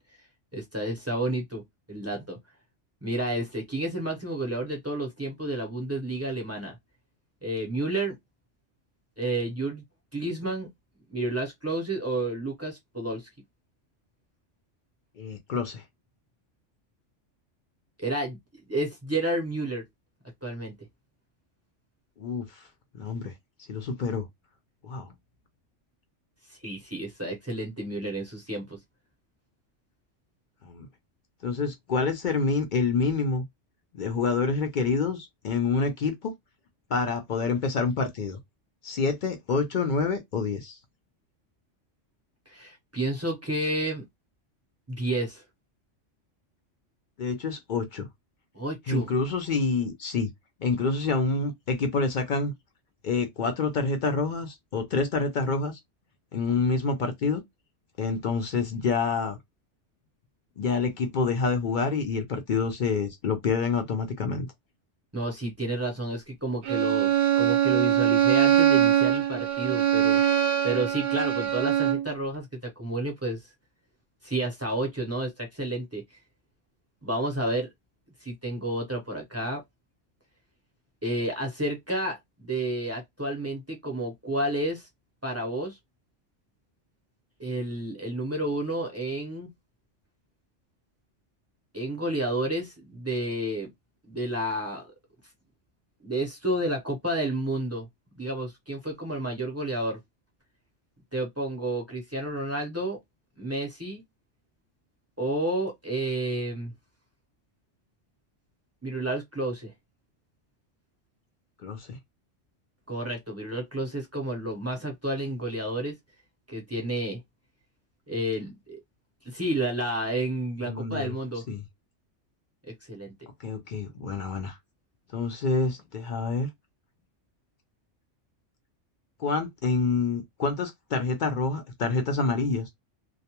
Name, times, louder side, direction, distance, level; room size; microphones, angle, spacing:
voice 1, 0.5-1.6 1.9-2.4 3.0-6.8 7.4-8.2 9.2-9.8 10.1-10.7 11.1-13.3 18.0-18.4 18.7-19.8 20.4-20.7 26.5-28.8 42.5-44.0 44.9-45.4 48.5-49.1 65.1-70.2 70.6-73.4 74.2-76.0 77.0-77.7 78.2-79.6 81.0-84.9 85.2-85.8 87.4-89.5 91.7-93.7 94.1-94.9 96.0-97.9 98.2-100.0 101.1-103.0 103.4-104.0 105.2-106.7 108.8-109.7 112.9-115.9 116.5-117.2 118.1-118.8 119.2-121.4 122.9-123.1, right 1 dB, 15° right, 0.5 m, -30 dB
voice 2, 15.2-15.8 22.2-22.7 22.9-23.3 23.7-24.3 24.8-25.1 30.6-30.9 31.4-33.4 33.9-36.3 36.9-38.4 38.8-40.8 47.2-48.1 48.9-50.3 50.6-52.5 53.0-55.8 56.3-57.4 58.0-59.4 60.6-64.5 111.6-112.0 120.6-121.2 121.5-121.6 123.4-124.6 125.1-126.5 129.2-132.7, left 4 dB, 60° left, 0.5 m, -27 dB
Bowed string instrument, 66.7-72.1, right 11 dB, 65° right, 0.9 m, -22 dB
2.3 x 2.1 x 2.8 m
omnidirectional pair, 1.2 m